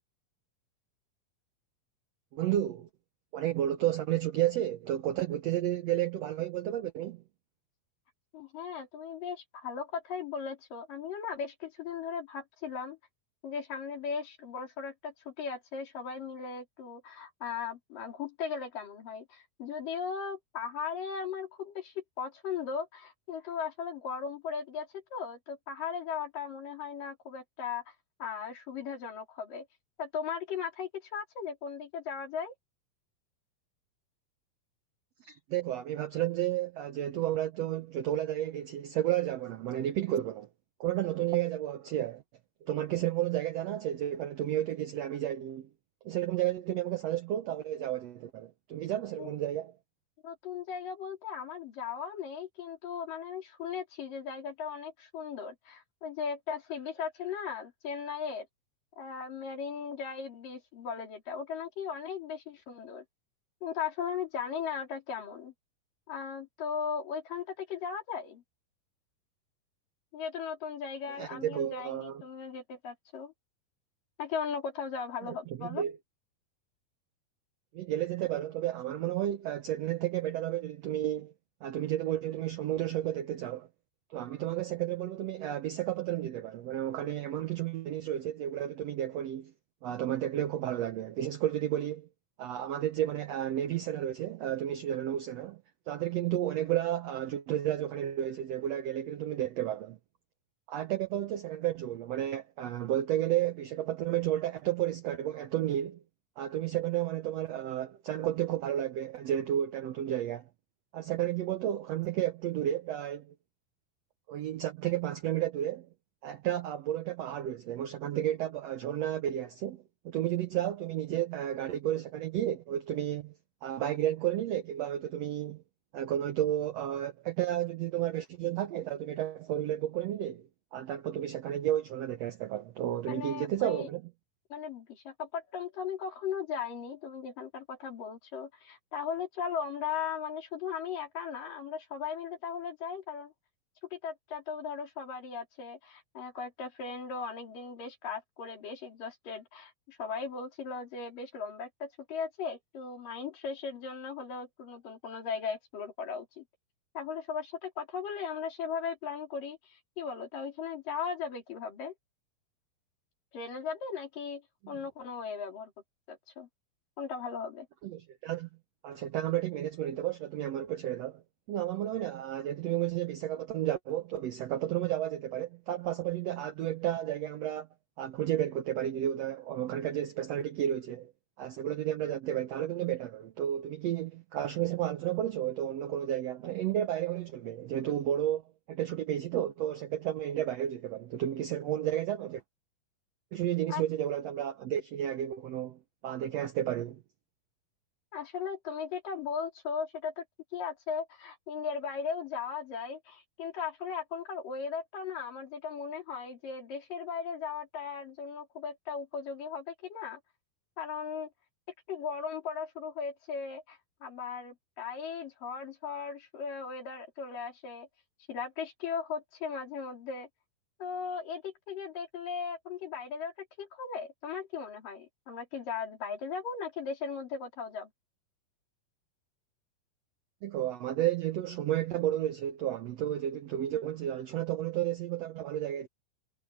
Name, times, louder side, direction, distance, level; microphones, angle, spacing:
voice 1, 2.3-2.9 3.3-7.2 35.2-40.5 40.8-42.2 42.6-45.7 46.0-49.7 71.2-72.2 75.2-76.0 77.7-81.3 81.6-83.7 84.1-89.5 89.8-92.1 92.4-95.6 95.9-100.0 100.7-106.0 106.4-110.5 110.9-113.3 114.3-115.9 116.2-123.3 123.6-125.6 125.9-130.4 130.7-134.0 164.6-164.7 167.8-168.5 168.8-171.2 171.5-177.7 178.0-181.1 181.4-188.4 188.7-192.4 193.3-197.0 230.4-235.9, right 12 dB, 85° right, 1.4 m, -32 dB
voice 2, 8.3-13.0 13.4-27.9 28.2-29.7 30.0-32.5 49.2-49.3 50.2-58.5 59.0-63.1 63.6-65.5 66.1-68.4 70.1-73.3 74.2-75.8 123.8-123.9 133.1-133.9 134.5-143.3 143.8-156.4 157.0-161.9 163.3-164.4 164.7-165.7 166.1-166.5 167.0-167.7 193.7-193.8 198.1-200.2 200.5-210.2 210.8-211.3 211.9-217.9 218.3-220.3 220.8-227.9, left 6 dB, 70° left, 5.3 m, -37 dB
omnidirectional pair, 4.1 m